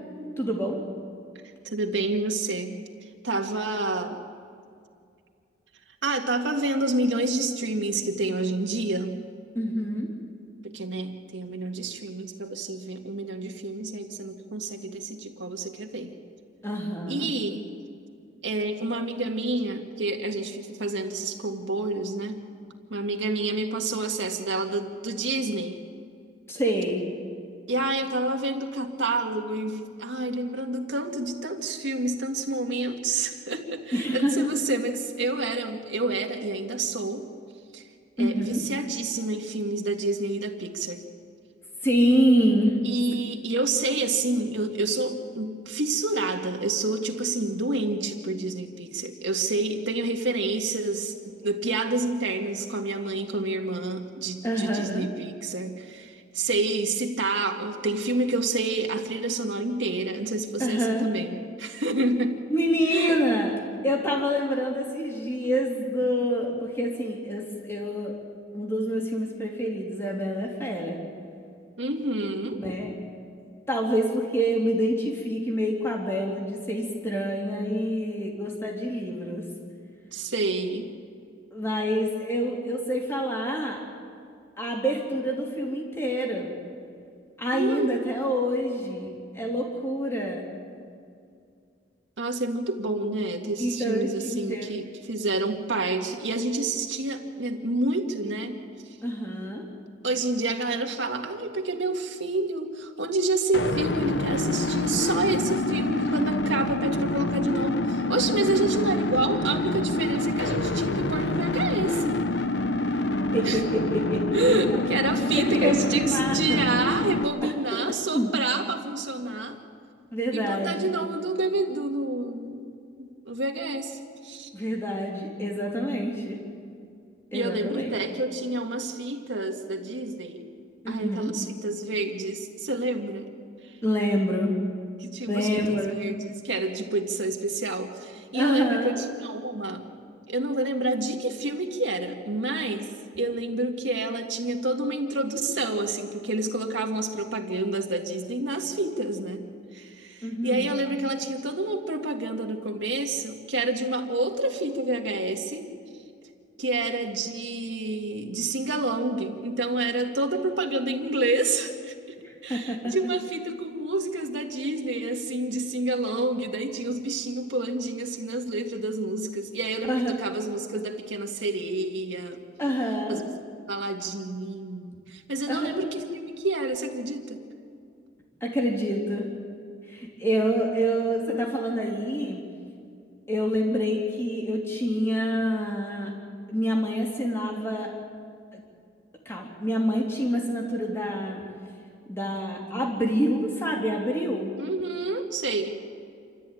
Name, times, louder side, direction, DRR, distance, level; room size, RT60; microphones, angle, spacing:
voice 1, 0.4-0.8 9.5-10.1 16.6-17.3 26.5-27.0 33.9-34.5 38.2-38.6 41.8-42.8 54.4-55.1 60.6-61.1 62.5-63.5 63.8-68.1 68.5-71.0 72.6-72.9 73.7-79.5 81.5-83.8 84.6-86.5 87.4-89.1 89.3-90.5 93.6-94.8 99.0-99.6 113.3-114.8 115.3-116.6 117.4-117.8 118.1-118.3 120.1-120.9 124.5-126.4 127.3-127.9 130.8-131.3 133.8-134.6 135.3-136.0 138.3-139.0 150.2-150.8 162.2-162.9 169.9-170.1 172.6-173.2 175.5-175.8 178.4-179.3 179.9-182.4 183.3-186.1 186.5-187.9 188.5-188.6 189.2-191.4 192.1-194.5, equal, 15° left, -1 dB, 3.2 m, -27 dB
voice 2, 1.6-2.8 3.2-4.2 6.0-9.2 10.6-16.1 17.1-17.7 18.4-22.4 22.9-25.8 27.7-37.3 37.7-37.8 38.2-41.0 42.8-62.4 62.9-63.2 71.8-72.6 80.1-80.9 87.5-88.1 92.2-98.6 100.0-112.2 113.5-113.6 114.3-119.6 120.3-122.7 123.0-124.5 127.3-130.5 130.9-133.3 133.6-133.8 135.0-135.6 136.0-139.8 140.3-142.9 143.2-149.5 149.7-155.7 156.6-162.2 162.4-172.4 173.1-173.3 173.7-177.4 194.6-195.7, right 2 dB, 90° right, 3 dB, 2.0 m, -28 dB
sound 1, 103.5-117.2, left 2 dB, 70° left, 1.1 m, -27 dB
27.5 x 13.5 x 9.2 m, 2.3 s
head